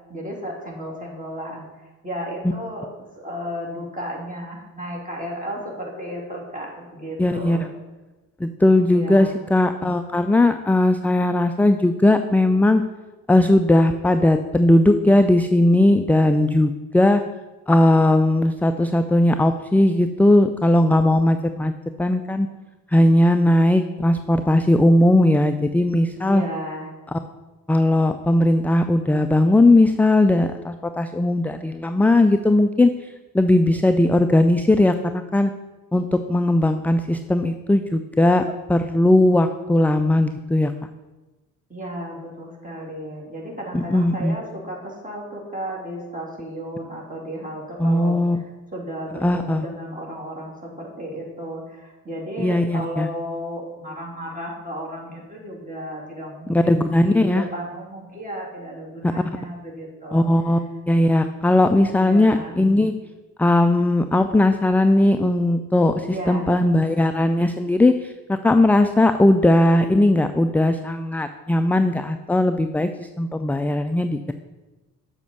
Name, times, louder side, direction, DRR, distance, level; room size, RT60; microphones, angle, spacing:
voice 1, 0.1-2.9 3.2-7.7 8.9-9.4 26.3-26.9 41.7-48.5 48.7-60.3 62.0-62.6 66.1-66.5, equal, 20° right, -3 dB, 3.0 m, -34 dB
voice 2, 7.2-7.6 8.4-12.8 13.3-17.2 17.7-21.7 22.0-22.5 22.9-26.4 27.7-32.9 33.3-35.5 35.9-38.4 38.7-40.7 43.7-44.4 47.8-48.4 49.2-49.6 52.4-53.1 56.5-57.4 60.1-60.6 60.9-62.9 63.4-74.3, left 1 dB, 5° left, 8 dB, 0.3 m, -18 dB
7.0 x 4.5 x 6.8 m, 1.1 s
hypercardioid pair, 45°, 41 cm